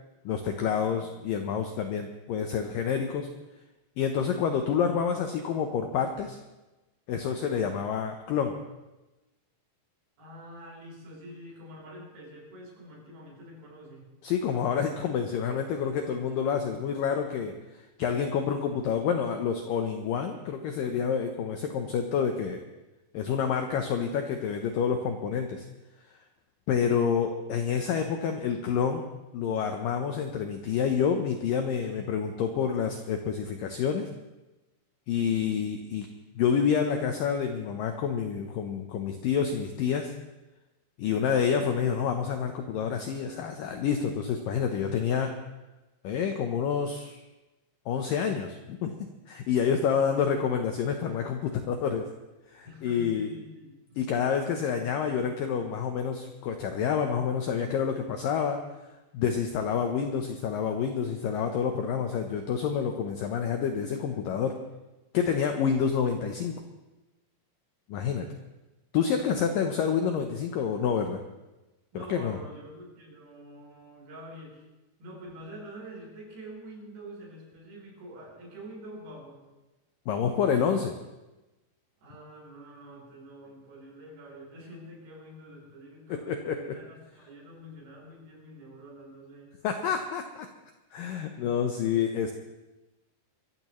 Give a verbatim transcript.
los teclados y el mouse también pueden ser genéricos. Y entonces cuando tú lo armabas así como por partes, eso se le llamaba clon. Ah, listo, sí, sí, como armar el P C, pues como últimamente se conoce. Sí, como ahora convencionalmente creo que todo el mundo lo hace. Es muy raro que, que alguien compre un computador. Bueno, los all-in-one creo que sería como ese concepto de que es una marca solita que te vende todos los componentes. Pero en esa época el clon lo armamos entre mi tía y yo. Mi tía me, me preguntó por las especificaciones y, y yo vivía en la casa de mi mamá con, mi, con, con mis tíos y mis tías, y una de ellas fue, me dijo, no, vamos a armar computadora así, está, está, listo. Entonces imagínate, yo tenía eh, como unos once años y ya yo estaba dando recomendaciones para armar computadores y... Y cada vez que se dañaba, yo era el que lo más o menos cocharreaba, más o menos sabía qué era lo que pasaba, desinstalaba Windows, instalaba Windows, instalaba todos los programas. O sea, yo todo eso me lo comencé a manejar desde ese computador, que tenía Windows noventa y cinco. Imagínate. ¿Tú sí alcanzaste a usar Windows noventa y cinco o no, verdad? Creo que no. Yo creo que no, Gabriel. No, pues no sé, no sé decirte qué Windows en específico, ¿en qué Windows vamos? Vamos por el once. No, sí, es,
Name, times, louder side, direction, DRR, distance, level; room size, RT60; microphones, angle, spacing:
voice 1, 0.3-3.3 4.0-6.4 7.1-8.5 14.2-17.5 18.0-22.6 23.1-25.6 26.7-29.0 29.3-34.1 35.1-36.1 36.4-40.1 41.0-45.3 46.0-47.2 47.9-48.9 49.3-52.1 52.5-53.3 54.0-58.6 59.1-64.5 65.1-66.5 67.9-68.3 68.9-71.2 71.9-72.4 80.1-80.9 86.1-86.6 89.6-90.5 90.9-92.3, left 7 dB, 80° left, 5 dB, 2.0 m, -28 dB
voice 2, 0.8-1.3 10.2-14.1 41.0-41.3 50.1-50.3 52.7-54.1 71.9-74.7 75.0-79.5 82.0-89.5, equal, 60° right, -2 dB, 5.7 m, -46 dB
24.0 x 14.5 x 3.1 m, 1.1 s
omnidirectional pair, 5.0 m